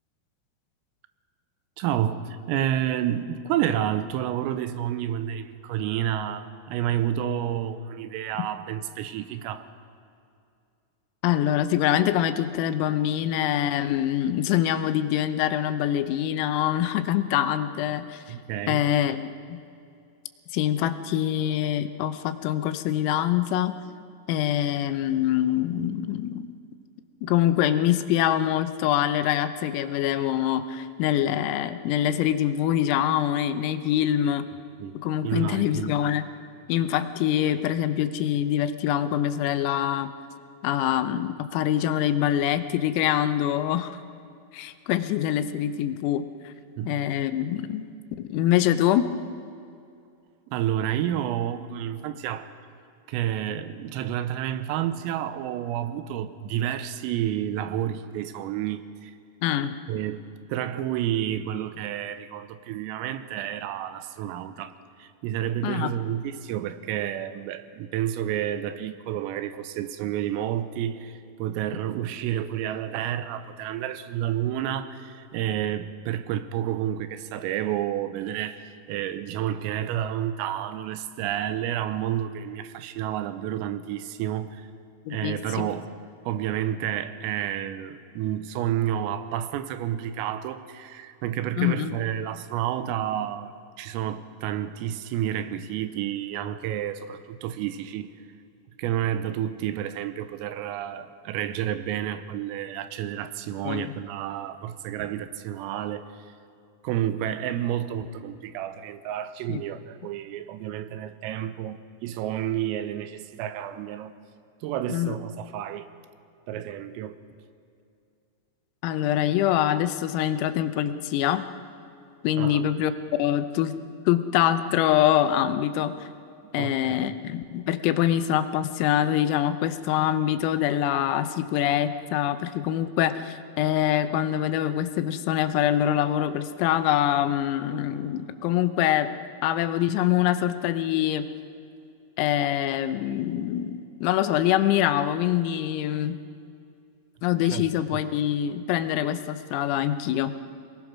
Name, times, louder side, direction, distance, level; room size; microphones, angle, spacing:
voice 1, 1.8-9.7 18.3-18.9 34.8-35.0 35.2-36.0 46.8-47.1 50.5-52.5 53.1-59.1 59.9-60.3 60.5-64.7 65.0-84.7 85.1-85.9 86.3-93.5 93.8-98.1 98.8-106.1 106.8-114.1 114.6-115.9 116.5-117.2 122.4-122.6 126.6-127.2 147.5-147.7, right 11 dB, 90° right, 3.5 m, -30 dB
voice 2, 11.2-18.2 18.7-19.6 20.5-23.8 24.3-26.5 27.2-34.5 35.0-36.3 36.7-40.1 40.6-44.0 44.5-46.5 46.9-47.9 48.2-49.1 59.4-59.7 65.6-65.9 85.1-85.7 91.6-92.0 103.7-103.9 109.5-109.6 114.9-115.2 118.8-121.5 122.2-123.8 124.1-126.1 126.5-139.1 139.4-141.3 142.2-146.2 147.2-150.3, left 11 dB, 85° left, 3.6 m, -24 dB
27.0 x 19.5 x 6.1 m
omnidirectional pair, 5.9 m